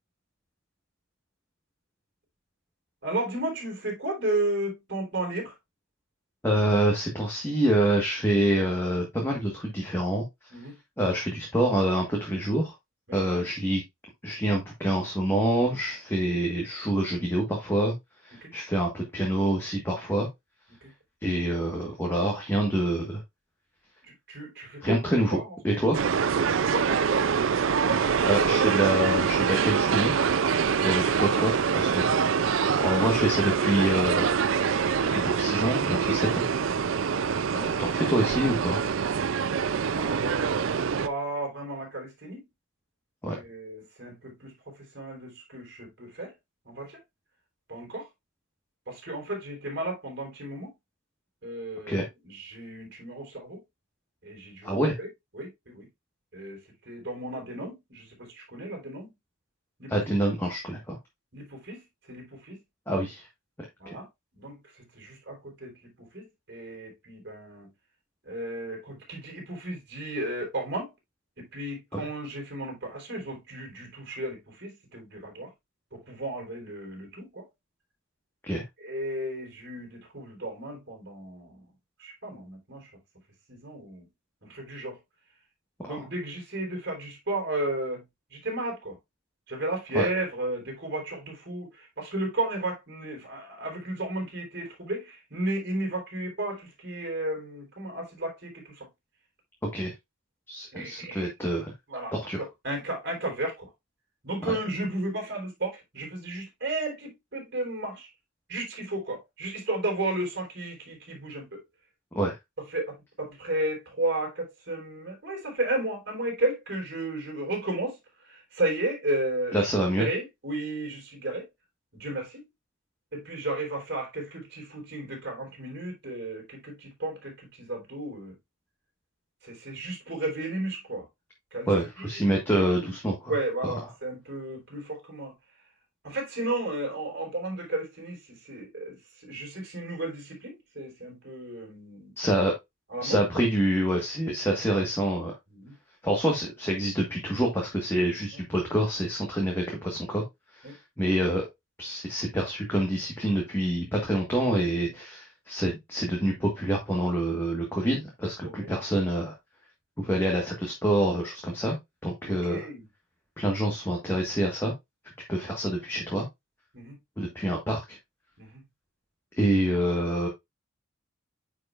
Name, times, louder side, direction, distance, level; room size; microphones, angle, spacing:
voice 1, 3.0-5.6 10.5-10.8 13.1-13.2 18.4-18.5 20.8-20.9 24.3-25.9 26.5-27.3 27.8-28.3 37.0-37.1 39.9-42.4 43.3-46.3 46.7-47.0 47.7-48.1 48.9-50.7 51.4-53.6 54.2-55.1 55.3-55.9 56.3-56.6 56.8-59.1 59.8-59.9 61.3-61.8 62.1-62.6 63.8-64.1 64.4-67.7 68.2-70.9 71.4-75.5 75.9-77.4 78.8-81.7 82.0-82.9 83.5-84.1 84.4-85.0 85.8-88.0 88.3-89.0 89.5-98.9 100.7-101.3 101.9-103.7 104.2-108.1 108.5-111.6 112.7-118.0 118.2-121.5 121.9-122.4 123.1-128.3 129.4-131.1 131.5-131.7 132.2-132.9 133.3-135.3 136.0-142.1 142.9-143.4 145.5-145.7 150.6-150.8 154.7-154.9 158.4-158.7 162.2-162.9 166.7-167.0 168.4-168.6, right 1 dB, 55° right, 4.0 m, -33 dB
voice 2, 6.4-10.2 11.0-12.7 13.1-13.8 14.2-17.9 18.2-20.3 21.2-23.2 24.8-25.4 25.6-26.0 28.0-30.2 30.8-32.1 32.8-34.3 35.0-36.4 37.5-38.8 43.2-43.3 51.9-52.0 54.6-55.0 59.9-61.0 62.9-63.3 63.8-63.9 71.9-72.1 78.4-78.6 85.8-86.0 89.9-90.1 99.7-99.9 100.5-101.7 102.1-102.4 104.5-104.6 112.1-112.3 119.5-120.1 131.7-133.3 133.6-133.8 142.2-142.5 143.0-145.3 146.0-150.2 150.5-151.5 151.8-159.3 160.0-161.8 162.0-162.7 163.4-164.7 165.3-166.2 167.2-168.0 169.3-170.3, right 1 dB, 10° left, 1.4 m, -26 dB
sound 1, 25.9-41.1, right 6 dB, 70° right, 0.5 m, -25 dB
9.4 x 4.9 x 2.5 m
head